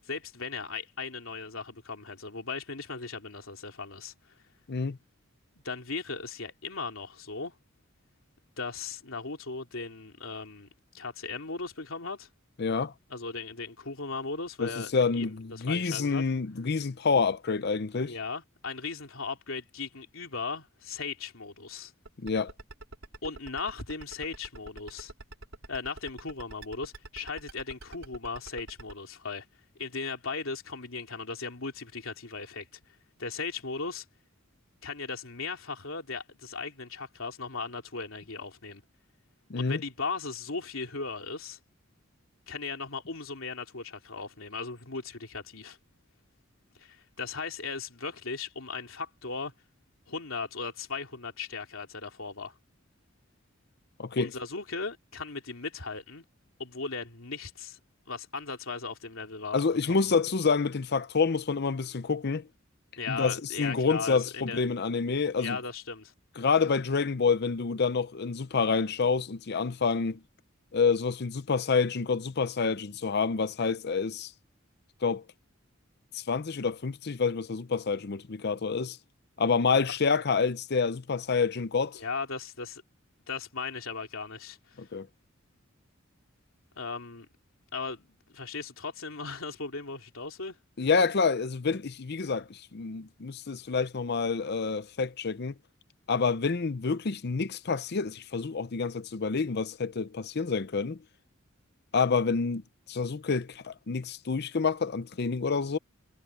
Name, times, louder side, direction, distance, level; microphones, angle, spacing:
voice 1, 0.0-4.1 5.6-7.6 8.6-10.7 10.9-12.3 13.1-16.2 18.1-21.9 23.2-25.1 25.7-29.4 29.8-32.8 33.2-34.0 34.8-38.8 39.6-41.6 42.5-45.8 46.8-49.5 50.1-52.5 54.2-56.2 56.6-57.8 58.1-60.0 63.0-64.6 65.4-66.1 79.7-79.8 81.9-82.8 83.3-84.8 86.7-87.3 87.7-88.1 88.3-90.9, left 4 dB, 85° left, 3.1 m, -37 dB
voice 2, 12.6-12.9 14.6-18.1 22.2-22.5 39.5-39.8 54.0-54.3 59.5-62.5 63.1-65.6 66.4-70.2 70.7-74.3 75.0-75.2 76.1-79.0 79.4-82.0 84.8-85.1 90.8-95.5 96.1-101.0 101.9-102.6 102.9-105.8, left 5 dB, 55° left, 0.6 m, -28 dB
sound 1, 22.1-28.9, right 2 dB, 75° right, 4.5 m, -45 dB
head